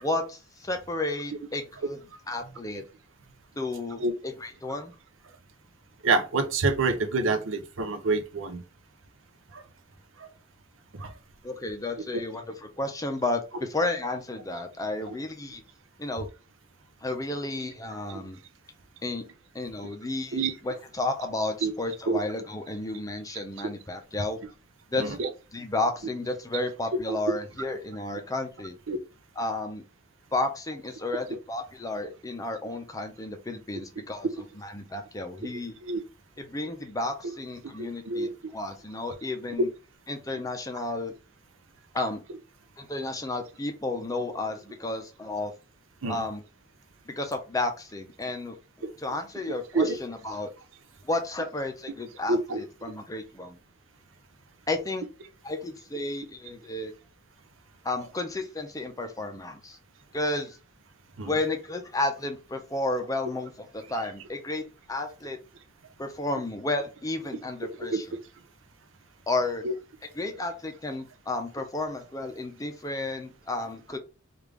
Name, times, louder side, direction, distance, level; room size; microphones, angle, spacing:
voice 1, 0.0-2.0 2.3-2.8 3.6-4.9 11.4-15.6 16.0-16.3 17.0-18.4 19.0-19.2 19.5-24.4 24.9-25.2 25.5-28.8 29.4-29.8 30.3-34.3 34.5-35.7 36.4-39.7 40.1-41.1 41.9-42.2 42.8-45.5 46.1-46.4 47.1-48.6 49.0-50.5 51.0-53.6 54.7-55.1 55.4-56.9 57.8-59.8 60.1-60.6 61.3-65.4 66.0-68.0 69.3-69.6 70.2-74.0, left 2 dB, 15° left, 0.5 m, -32 dB
voice 2, 6.0-8.6 9.5-9.6 11.0-11.1 18.1-18.2 20.3-20.5 21.6-21.7 22.1-22.2 25.0-25.3 27.1-27.2 28.9-29.0 35.8-36.0 37.8-38.3 46.0-46.2 49.7-50.0 52.3-52.6 61.2-61.3 69.6-69.7, right 3 dB, 65° right, 0.6 m, -27 dB
3.3 x 2.5 x 3.4 m
head